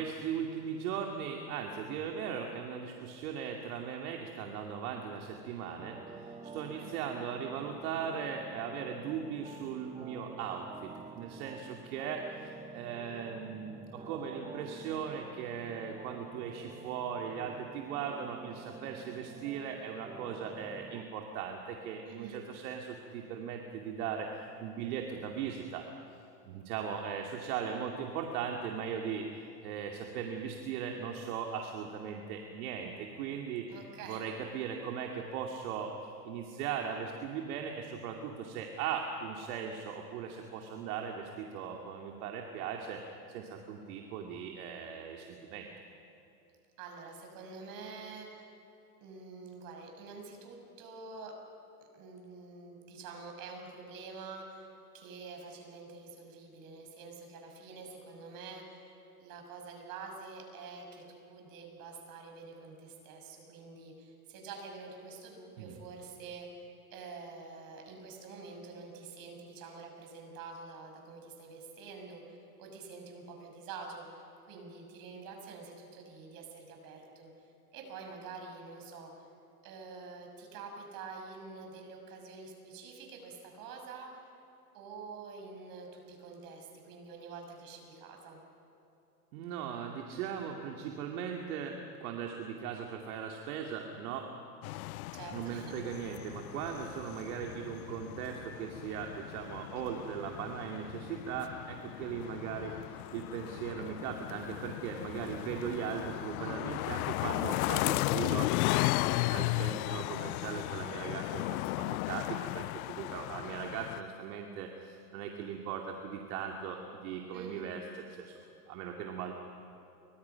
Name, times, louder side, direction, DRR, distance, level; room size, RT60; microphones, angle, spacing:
voice 1, 0.0-25.9 26.5-29.3 29.6-33.7 34.0-35.9 36.2-43.0 43.3-45.7 65.6-65.8 89.3-94.3 95.3-108.5 109.0-118.4 118.7-119.3, right 7 dB, 60° right, 2 dB, 2.5 m, -38 dB
sound 1, 5.8-21.0, right 4 dB, 10° right, 0.8 m, -49 dB
voice 2, 22.1-22.4 33.7-34.3 46.8-48.5 49.0-51.3 51.8-54.7 54.9-77.3 77.7-79.1 79.6-84.2 84.7-88.4 95.1-95.8 117.3-117.7, right 4 dB, 45° right, 2 dB, 6.7 m, -47 dB
sound 2, 94.6-114.0, left 19 dB, 65° left, 0.5 m, -35 dB
30.0 x 24.5 x 5.9 m, 2.9 s
hypercardioid pair, 120°, 48 cm